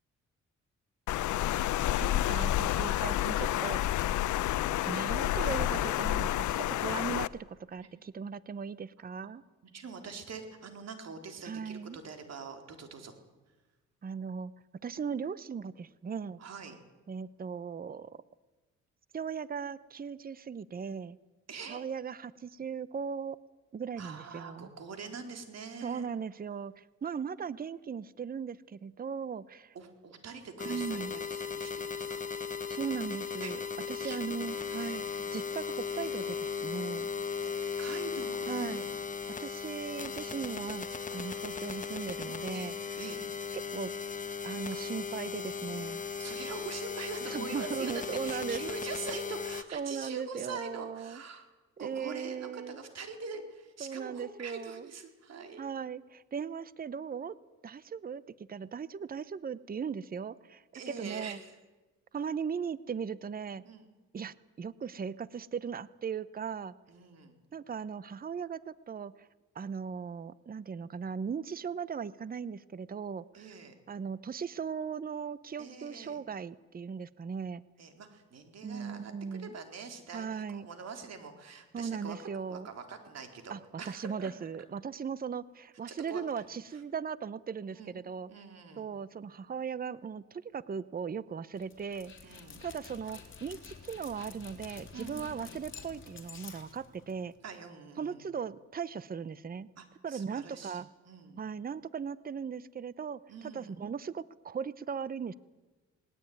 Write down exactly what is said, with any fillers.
ご覧になってることがあって聞いてもらってもいいですか？もちろん私で、あの、なんかお手伝いできることはい。であれば、どうぞどうぞ。あの、私の両親がですね、はい。えっと、父親がきゅうじゅう過ぎで、母親がはちじゅうごぐらいなんですああ、ごよ。高齢なんですそうなんね。ですよ。まあ、まだ元気にしてるんですけれど、お、お二人で暮らしされてるんですか、もしかして。そうなんです。私、あの、はい、実家が北海道でですね、北海道。はい、私自身は、あの、東京に住んでるので、ええ。結構、あの、心配でですね、そりゃご心配だと思いますよ。だってそうなんです。きゅうじゅっさいとそうなん85です歳のよ。えご高齢の方がえ、ふたりで、しかもそうなんです北海道によ。す。はい。はい。電話してどう大丈夫って聞いたら大丈夫大丈夫って言うんですよ。だけどね、ええ。たまに見に行ってみるとね、うん。いや、よく生活してるなっていうか、うん。なんかあの、母親がちょっと、あの、なんていうのかな、認知症まではいかないんですけれど、ええ。あの、年相応の記え憶障え。害っていうんですかね。ええ、まあ、年齢うが上がってくれん。ばね、次第にこうはい。物忘れも、私なんそうなんですか若く、若、よ。若くないけど。あ、私もです。私もその、ちょっ忘れるのはと怖く。血筋だなと思ってるんですけれど、うん。うん。そう、その母親がもうとにかくこうよく忘れて、ただその認知機能はあるので、自分は忘れっぽいというのはまだ分かってて、あ、うん。うその都度ん。対処するんですね。だあ、素からなん晴らしい。とか、はい、なんとかなってるんですけれど、うん。うただものん。すごく効率が悪いんです。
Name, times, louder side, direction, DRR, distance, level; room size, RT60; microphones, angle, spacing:
Water, 1.1-7.3, left 13 dB, 75° left, 0.7 m, -29 dB
voice 1, 1.9-3.8 4.8-9.4 11.4-12.0 14.0-14.5 14.8-16.4 17.1-18.2 19.1-21.2 21.7-23.4 23.7-24.7 25.8-29.7 30.7-31.1 32.7-33.6 33.9-35.0 35.3-37.1 38.5-38.8 39.4-42.7 43.7-43.9 44.4-46.0 47.3-48.6 49.7-51.2 51.8-52.8 53.8-54.8 55.6-57.4 57.6-61.4 62.1-63.6 64.1-66.7 67.5-69.3 69.5-73.4 73.9-77.6 78.6-79.5 80.1-80.7 81.7-82.7 83.5-83.6 83.9-88.3 88.8-97.4 98.0-99.7 100.0-100.9 101.4-105.3, right 6 dB, 30° right, 17 dB, 0.8 m, -38 dB
voice 2, 9.7-13.2 16.4-16.8 21.5-21.8 24.0-26.1 29.7-32.2 33.4-33.5 34.0-34.2 34.9-35.1 37.4-38.8 42.5-42.7 43.0-43.2 44.7-44.8 46.2-51.5 51.8-55.6 60.7-61.6 63.6-63.9 66.9-67.3 73.3-73.7 75.6-76.2 77.8-82.2 82.5-84.3 86.1-86.4 87.7-88.0 88.3-88.9 92.2-92.6 94.9-95.5 97.4-98.3 99.8-101.4 103.3-103.7, right 5 dB, 60° right, 5 dB, 3.9 m, -44 dB
sound 1, 30.6-49.6, left 6 dB, 25° left, 1.4 m, -37 dB
Dog, 91.6-97.4, left 5 dB, 40° left, 3.8 m, -50 dB
19.5 x 19.5 x 9.5 m, 1.2 s
cardioid pair, 90°, 30 cm